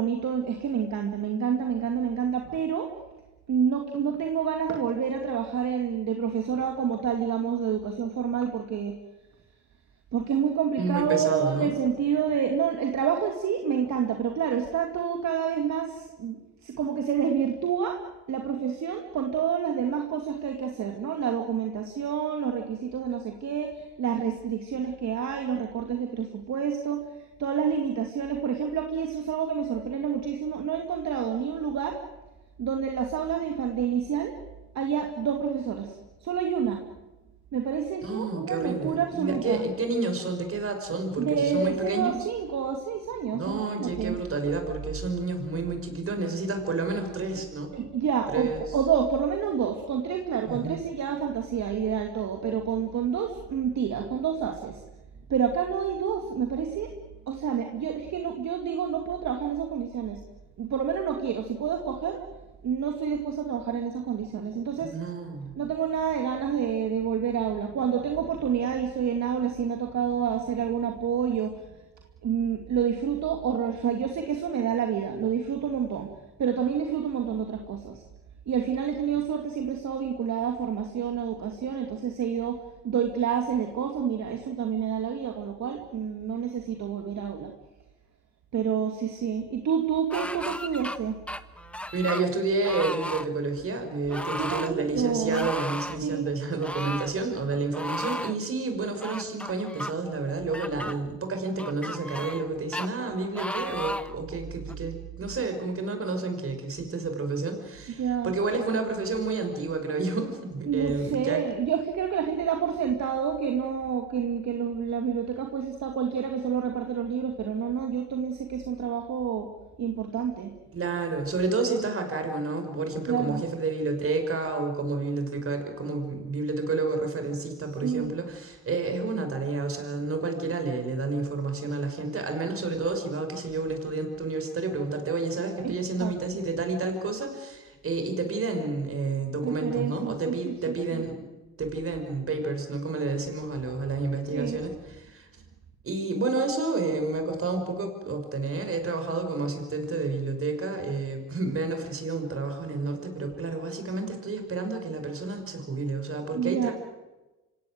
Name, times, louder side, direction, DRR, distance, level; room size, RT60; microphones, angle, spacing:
voice 1, 0.0-2.9 3.5-9.0 10.1-18.0 18.3-27.1 27.4-32.0 32.6-34.4 34.7-36.8 37.5-39.7 41.2-44.2 47.7-54.8 55.3-56.9 57.3-60.2 60.6-62.2 62.6-64.9 65.6-71.6 72.2-76.1 76.4-78.0 78.5-82.6 82.8-87.5 88.5-91.2 94.1-95.5 96.0-96.3 96.8-97.0 108.0-108.3 110.7-119.5 119.8-120.5 123.1-123.4 127.7-128.1 135.6-135.7 136.0-136.2 139.4-141.0 144.3-144.6 156.3-156.7, right 8 dB, 65° right, 4 dB, 2.4 m, -28 dB
voice 2, 10.8-11.7 38.0-42.1 43.3-47.7 48.3-48.6 50.4-50.8 64.8-65.6 91.9-111.4 120.7-141.2 141.6-145.3 145.8-156.7, right 3 dB, 45° right, 6 dB, 6.1 m, -30 dB
sound 1, 90.1-91.0 91.3-92.3 92.6-93.3 94.1-94.7 95.3-96.0 96.6-97.1 97.7-98.4 99.0-99.9 100.5-100.9 101.6-102.5 102.7-102.9 103.3-104.1 104.7-104.8, left 1 dB, 5° left, 1.2 m, -34 dB
26.0 x 17.5 x 9.4 m, 1.1 s
cardioid pair, 90°, 30 cm